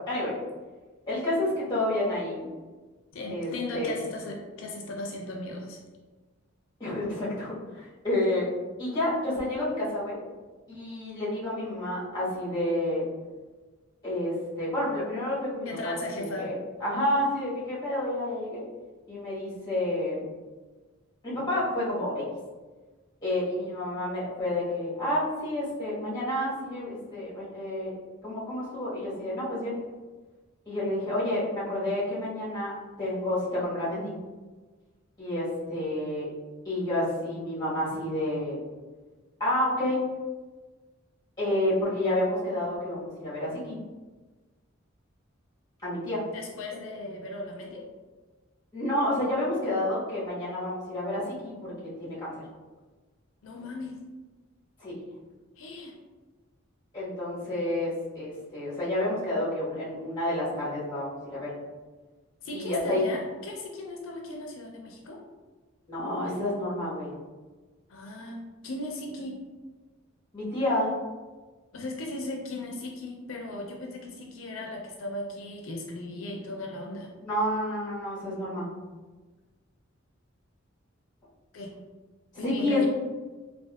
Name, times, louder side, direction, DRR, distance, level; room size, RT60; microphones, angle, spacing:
voice 1, 1.1-2.4 3.3-3.9 6.8-7.5 8.0-8.5 8.8-10.2 10.7-13.1 14.0-18.6 19.1-20.3 21.2-22.2 23.2-27.9 28.2-29.7 30.7-32.7 33.0-34.2 35.2-36.3 36.6-38.6 39.4-40.0 41.4-43.8 45.8-46.2 48.7-52.4 54.8-55.0 56.9-61.5 62.5-63.0 65.9-67.1 70.3-70.9 77.2-78.7 82.4-82.9, left 1 dB, 20° left, -9 dB, 1.3 m, -29 dB
voice 2, 3.1-5.8 15.6-16.5 46.3-47.9 53.4-54.0 55.6-55.9 62.4-65.2 67.9-69.4 71.7-77.1 81.5-81.7 82.4-82.9, left 2 dB, 85° left, 0 dB, 0.4 m, -37 dB
3.4 x 2.4 x 2.3 m, 1.3 s
head